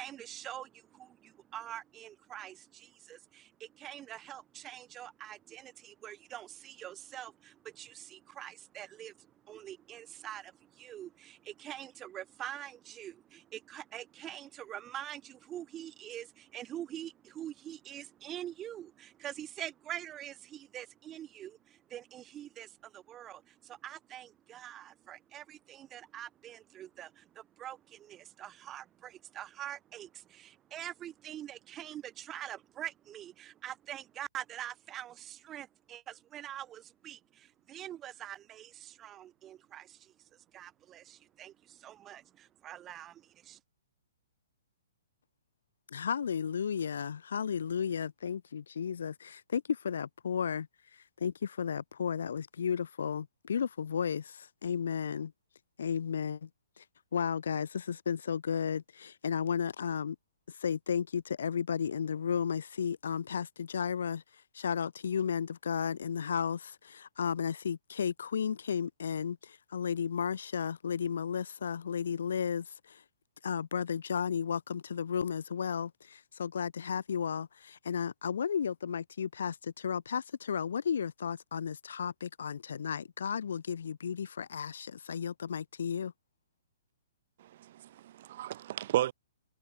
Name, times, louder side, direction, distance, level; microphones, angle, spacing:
voice 1, 0.0-43.6, right 12 dB, 15° right, 2.5 m, -45 dB
voice 2, 45.9-50.7 51.2-55.3 55.8-56.5 56.8-56.9 57.1-60.1 60.6-64.2 64.5-73.0 73.4-86.1, left 7 dB, 70° left, 1.6 m, -33 dB
voice 3, 87.4-89.1, right 13 dB, 35° right, 1.2 m, -34 dB
hypercardioid pair, 175°, 0 cm